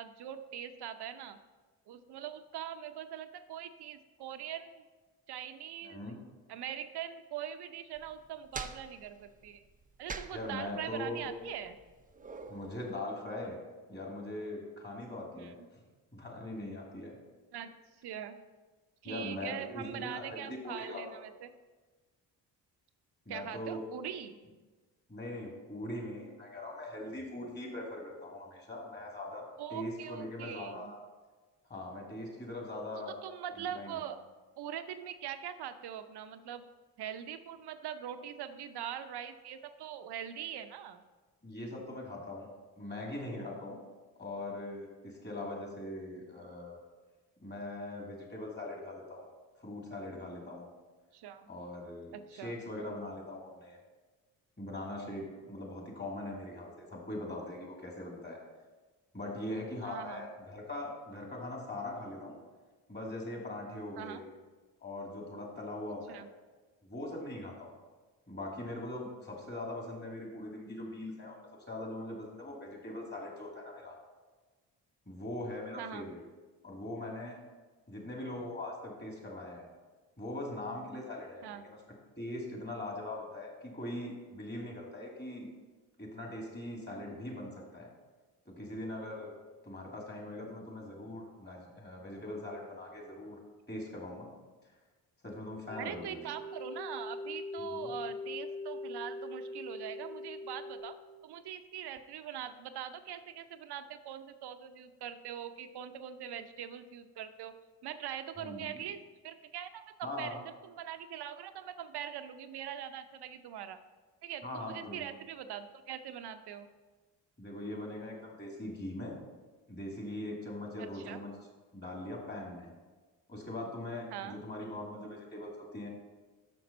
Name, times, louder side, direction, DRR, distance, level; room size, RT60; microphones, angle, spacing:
voice 1, 0.0-1.4 1.9-4.8 5.3-6.2 6.5-9.6 10.0-11.7 15.4-15.5 17.5-17.7 18.0-18.4 19.0-21.5 23.3-24.4 29.6-30.9 33.1-34.2 34.6-36.6 37.0-41.0 51.1-51.5 52.1-52.6 59.8-60.3 64.0-64.2 66.1-66.3 75.8-76.1 81.4-81.6 95.8-101.0 101.2-107.5 107.8-110.4 110.6-113.8 114.2-116.7 120.8-121.2 124.1-124.4, right 9 dB, 65° right, 10 dB, 0.7 m, -42 dB
voice 2, 5.8-6.2 10.3-11.3 12.5-13.6 13.9-15.8 16.1-17.1 19.0-21.0 23.3-23.8 25.1-29.4 29.7-30.9 31.7-33.2 33.5-34.0 41.4-42.5 42.8-43.8 44.2-46.8 47.4-49.3 49.6-50.7 51.5-53.8 54.6-58.4 59.1-62.4 62.9-64.2 64.8-66.3 66.8-67.7 68.3-71.4 71.7-74.0 75.1-76.2 76.6-77.4 77.9-79.7 80.2-81.8 82.2-85.5 86.0-87.9 88.5-89.3 89.6-93.4 93.7-94.3 95.2-96.2 97.7-97.9 108.4-108.8 110.0-110.4 114.4-115.1 117.4-119.2 119.7-121.3 121.7-122.7 123.3-125.9, left 1 dB, 25° left, -1 dB, 2.6 m, -41 dB
sound 1, 7.9-13.0, right 4 dB, 20° right, 0.5 m, -46 dB
sound 2, 95.7-100.8, left 2 dB, 50° left, 2.6 m, -42 dB
6.4 x 6.0 x 5.2 m, 1.3 s
supercardioid pair, 60°, 43 cm